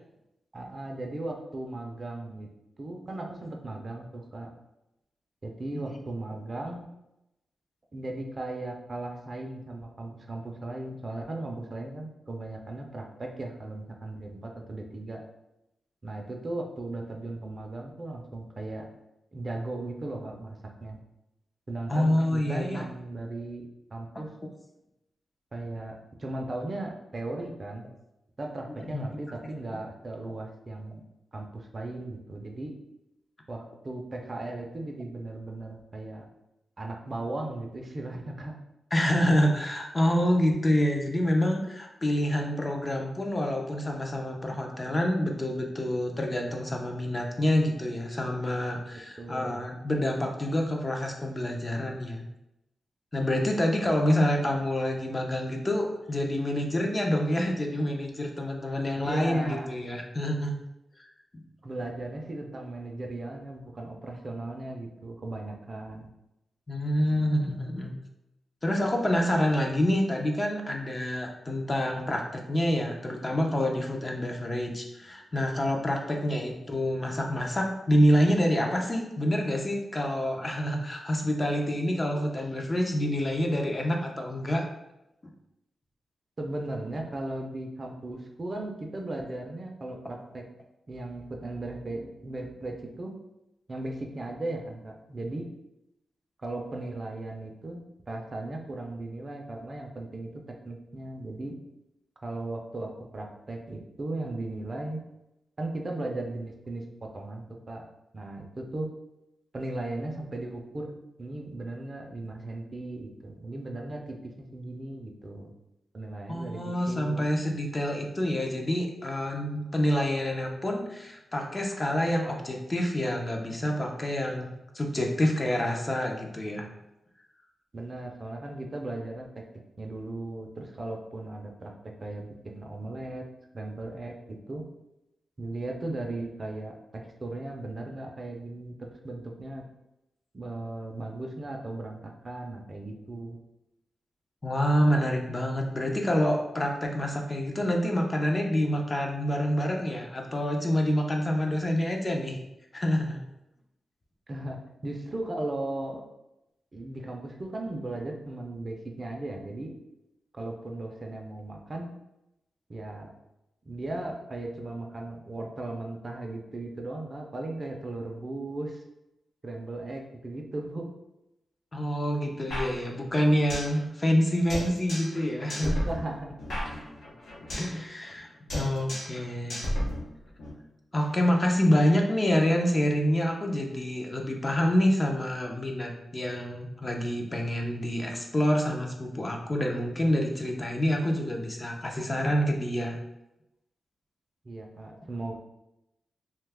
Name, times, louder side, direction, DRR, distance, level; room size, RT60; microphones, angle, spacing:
voice 1, 0.5-2.5 2.8-4.5 5.4-6.8 7.9-15.2 16.0-18.9 19.3-21.0 21.7-23.6 23.9-24.3 25.5-27.9 28.4-31.0 31.3-32.7 33.5-36.2 36.8-38.6 49.2-49.7 59.0-59.8 61.6-66.1 86.4-90.4 90.9-93.1 93.7-95.4 96.4-97.8 98.1-101.5 102.2-105.0 105.6-107.8 108.1-108.9 109.5-115.5 115.9-117.3 127.7-129.4 129.8-131.7 132.0-133.2 133.5-134.6 135.4-139.6 140.3-143.4 154.3-156.0 156.7-159.7 160.3-161.9 162.7-163.1 163.7-168.8 169.4-170.9 175.6-176.8 194.4-195.4, right 2 dB, 35° right, 2 dB, 0.4 m, -37 dB
voice 2, 21.9-22.8 28.9-29.1 38.9-52.2 53.1-60.5 66.7-67.9 68.6-84.7 85.2-85.3 116.3-126.7 144.4-152.4 152.7-153.2 171.7-175.8 177.5-179.8 180.9-193.0, equal, 25° left, 2 dB, 0.4 m, -27 dB
sound 1, 172.5-173.8 174.0-174.1 174.5-175.2 175.5-177.8 178.0-178.2 178.5-179.2 179.5-180.5, equal, 80° left, 0.9 m, -33 dB
2.7 x 2.2 x 3.3 m, 0.89 s
wide cardioid pair, 100°, 0 cm